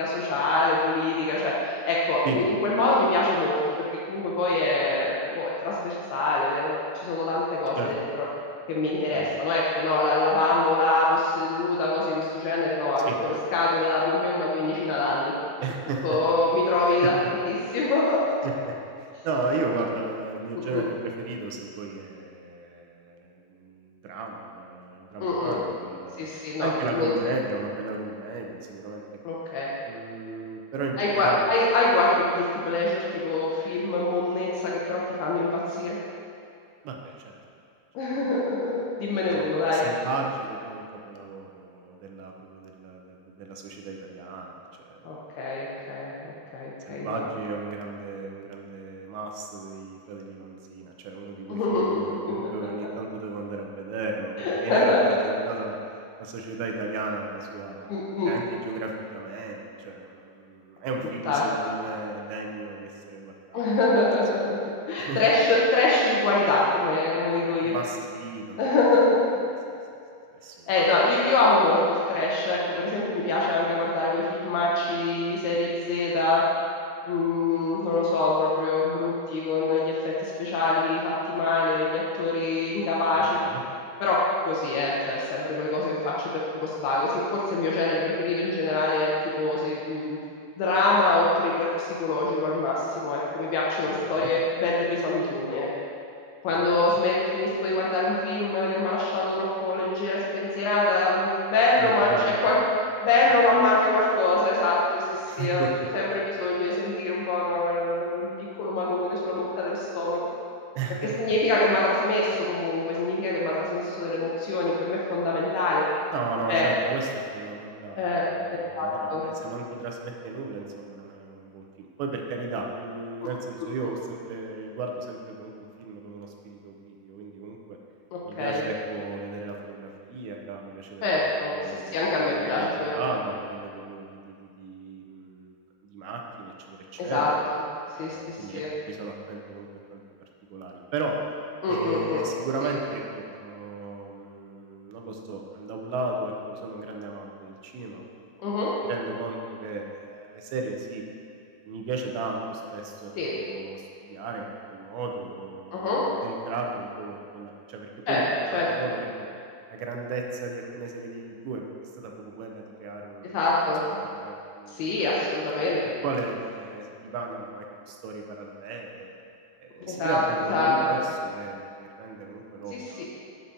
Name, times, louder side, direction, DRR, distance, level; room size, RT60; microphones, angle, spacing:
voice 1, 0.0-3.6 4.1-8.3 8.7-15.3 16.0-17.1 17.5-18.4 20.6-20.8 25.2-25.6 26.2-27.1 29.2-29.7 31.0-36.0 37.9-38.7 39.0-39.8 45.1-46.1 46.5-47.2 51.5-52.5 54.4-55.0 57.9-58.3 61.3-61.4 63.5-64.6 64.9-67.7 68.6-69.2 70.7-76.5 77.0-83.4 84.0-84.2 84.5-90.2 90.6-95.7 96.4-102.1 102.4-102.6 103.0-105.7 105.9-108.3 108.6-110.2 111.2-115.9 116.5-116.7 118.0-118.3 118.7-119.3 128.1-128.6 131.0-133.0 137.0-137.6 138.0-138.7 141.6-142.2 142.6-142.7 148.4-148.8 153.2-153.3 155.7-156.0 158.1-158.2 158.5-158.7 163.2-163.8 164.7-165.9 169.9-170.2 170.5-171.0 172.7-173.1, left 2 dB, 80° left, -5 dB, 2.4 m, -25 dB
voice 2, 15.6-16.2 17.0-17.3 18.4-26.3 26.6-29.0 29.9-31.5 36.8-37.4 39.2-45.2 46.9-55.8 56.2-63.7 65.0-65.2 67.6-68.6 70.4-70.7 83.1-83.6 94.1-94.3 101.8-102.5 105.3-105.7 110.8-111.3 116.1-127.8 128.3-135.5 135.8-137.5 138.0-140.0 140.5-141.2 141.7-148.3 148.8-151.0 151.7-154.5 154.7-158.2 158.5-159.3 159.7-161.6 162.0-169.2 169.6-173.1, right 3 dB, 85° right, 1 dB, 2.8 m, -35 dB
7.3 x 6.8 x 2.6 m, 2.5 s
omnidirectional pair, 5.0 m